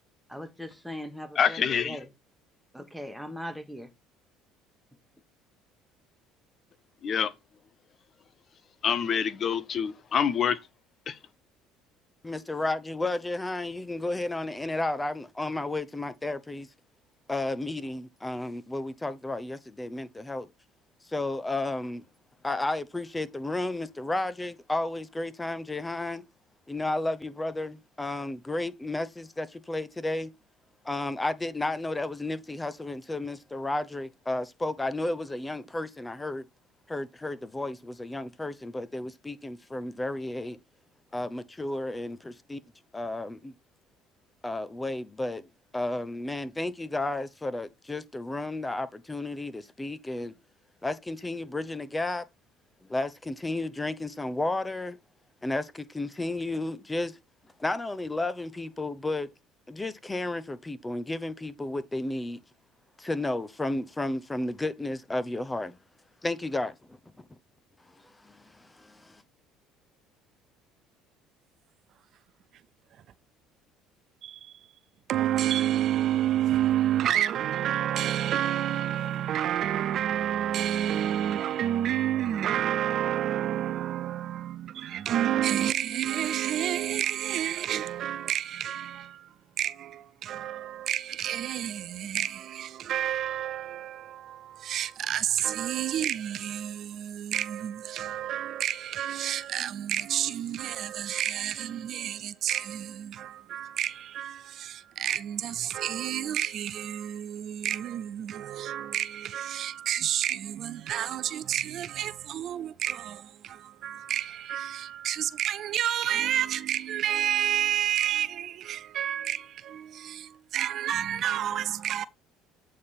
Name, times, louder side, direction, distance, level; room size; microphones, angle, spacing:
voice 1, 0.3-2.1 2.7-3.9, equal, 5° right, 1.4 m, -40 dB
voice 2, 1.4-2.0 7.0-7.3 8.8-10.6 11.1-11.2, left 7 dB, 45° left, 0.6 m, -26 dB
voice 3, 12.2-16.7 17.3-20.5 21.1-22.0 22.4-26.2 26.7-30.3 30.8-36.4 36.9-40.6 41.1-42.6 42.9-43.5 44.4-45.4 45.7-50.3 50.8-52.2 52.9-55.0 55.4-57.2 57.6-59.3 59.7-62.4 63.0-65.8 66.2-67.0 68.2-69.2, left 2 dB, 15° left, 0.8 m, -32 dB
voice 4, 74.2-74.6 75.1-122.1, right 11 dB, 55° right, 0.4 m, -30 dB
8.5 x 3.6 x 4.3 m
hypercardioid pair, 75°, 0 cm